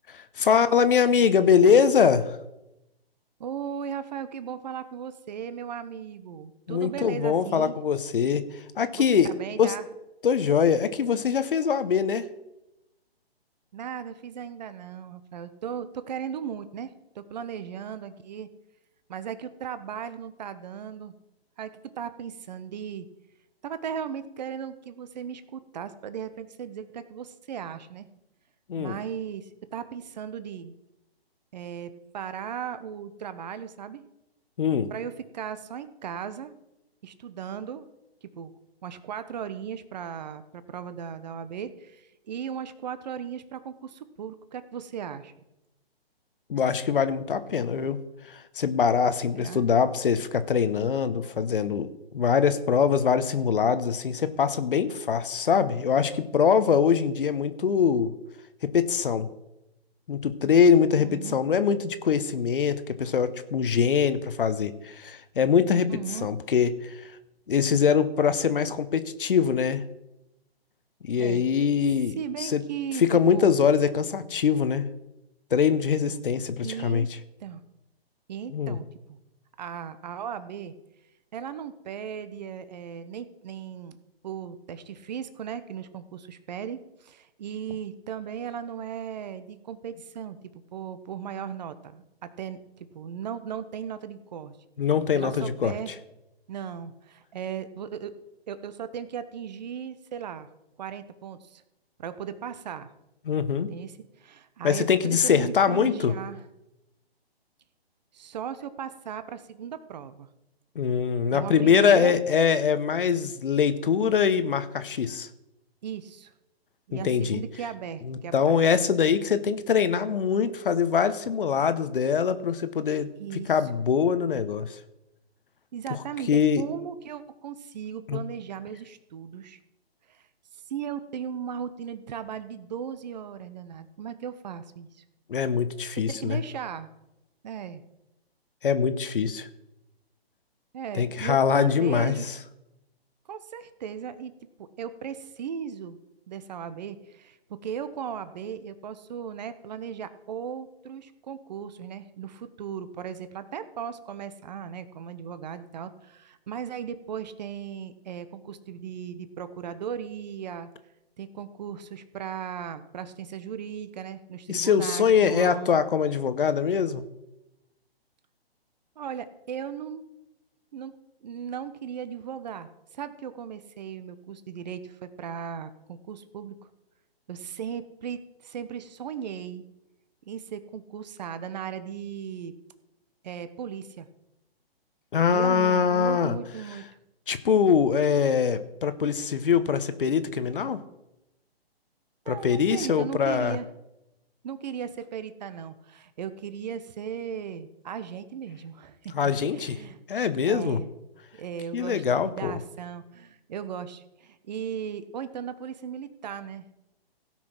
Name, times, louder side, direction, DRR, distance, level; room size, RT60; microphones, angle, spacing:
voice 1, 0.1-2.4 6.7-9.3 9.6-9.7 10.2-12.2 28.7-29.0 34.6-34.9 46.5-48.0 48.3-58.1 58.7-59.3 60.1-66.9 67.5-69.8 71.1-72.6 73.0-74.9 75.5-77.0 78.5-78.8 94.8-95.7 103.3-103.7 104.6-106.1 110.7-115.3 116.9-117.4 118.1-123.1 123.5-124.8 126.3-126.6 128.1-128.2 135.3-136.4 138.6-139.5 140.9-142.3 164.5-167.0 185.1-186.3 187.3-190.8 192.3-193.6 199.1-199.8 200.1-200.8 201.7-202.6, left 7 dB, 60° left, 13 dB, 1.0 m, -23 dB
voice 2, 3.4-7.8 8.9-9.8 13.7-18.5 19.1-21.1 21.6-23.1 23.6-28.1 28.8-30.7 31.5-34.0 34.9-36.5 37.0-37.9 38.4-38.5 38.8-45.3 49.3-49.7 61.0-61.4 65.9-66.3 71.2-71.4 72.1-73.5 76.1-76.2 76.6-77.1 77.4-77.6 78.3-79.2 79.6-80.7 81.3-84.0 84.2-94.5 95.1-95.9 96.5-98.1 98.5-100.5 100.8-101.6 102.0-102.9 103.7-106.4 108.1-110.3 111.3-112.2 115.8-116.3 116.9-118.6 123.2-123.5 125.7-129.6 130.1-130.2 130.7-134.9 136.1-136.9 137.4-137.8 140.7-142.3 143.3-144.3 144.6-146.0 146.3-160.7 161.2-165.8 169.0-170.1 170.7-170.9 171.2-176.5 177.3-179.6 180.3-182.5 183.2-184.1 185.3-186.8 192.2-193.7 194.4-200.0 200.4-200.9 201.3-206.7, right 8 dB, 45° right, 13 dB, 1.0 m, -37 dB
16.5 x 6.0 x 6.0 m, 0.91 s
figure-of-eight pair, 140°, 31 cm